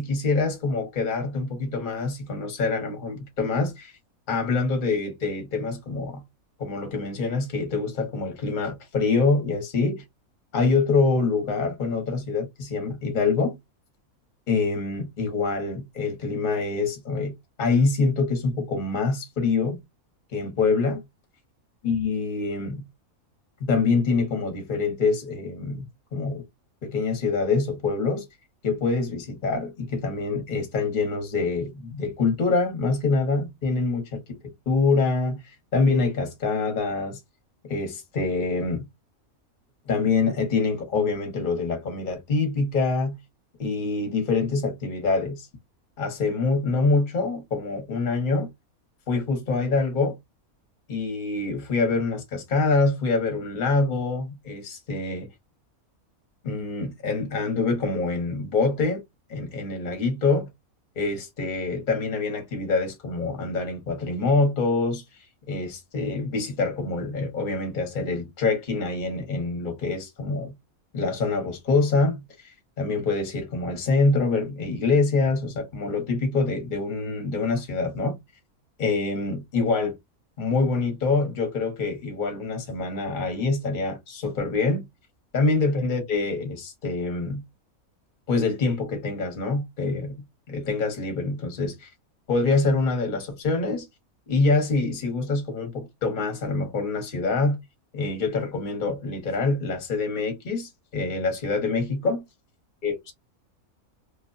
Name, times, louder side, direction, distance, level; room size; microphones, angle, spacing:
voice 1, 0.0-3.9 4.3-6.2 6.6-10.0 10.5-13.6 14.5-17.3 17.6-19.8 20.3-21.0 21.8-22.8 23.6-25.8 26.1-26.4 26.8-28.3 28.6-34.4 34.7-35.4 35.7-37.2 37.6-38.9 39.9-43.2 43.6-45.5 46.0-48.5 49.1-50.2 50.9-55.3 56.4-59.0 59.3-60.5 61.0-65.0 65.5-70.5 70.9-72.2 72.8-78.2 78.8-80.0 80.4-84.9 85.3-87.4 88.3-90.2 90.5-91.9 92.3-93.8 94.3-97.6 97.9-102.2 102.8-103.1, left 3 dB, 40° left, 0.9 m, -25 dB
2.5 x 2.2 x 2.4 m
omnidirectional pair, 1.5 m